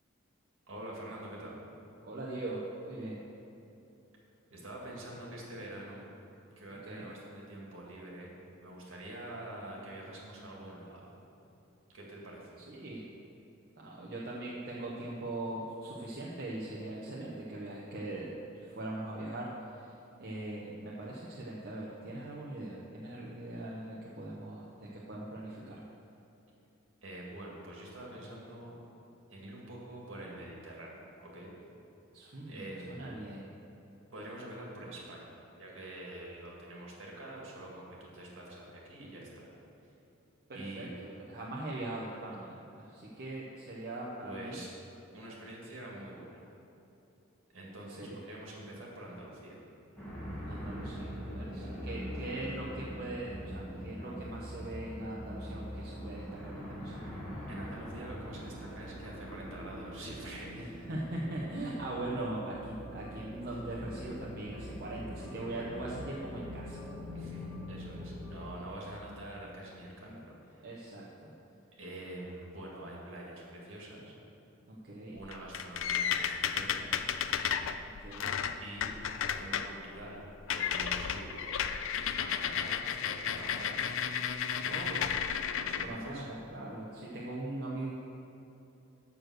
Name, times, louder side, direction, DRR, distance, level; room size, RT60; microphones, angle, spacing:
voice 1, 0.7-1.6 4.5-6.1 6.6-8.3 8.6-11.1 11.9-12.6 27.0-28.8 29.3-31.5 32.5-33.1 34.1-35.3 35.6-39.5 40.5-41.0 44.2-44.7 45.1-46.4 47.5-49.6 57.5-60.9 67.1-70.6 71.8-74.1 75.1-76.9 78.6-79.0 79.4-80.2 80.5-81.7 82.2-83.9 84.6-85.2 85.6-86.2, right 1 dB, 70° right, -3 dB, 2.1 m, -46 dB
voice 2, 2.0-3.2 6.8-7.1 12.7-13.1 13.7-25.8 32.1-33.4 40.5-44.6 47.9-48.2 50.5-57.1 60.6-66.9 70.0-70.2 70.6-71.3 74.7-75.2 78.0-78.3 84.7-85.0 85.8-87.9, right 1 dB, 50° right, -5 dB, 0.8 m, -41 dB
sound 1, 50.0-68.4, equal, 5° left, 1.7 m, -43 dB
sound 2, 75.2-79.7 80.0-80.2 80.5-85.9, left 8 dB, 70° left, 0.4 m, -33 dB
7.0 x 6.4 x 6.4 m, 2.9 s
head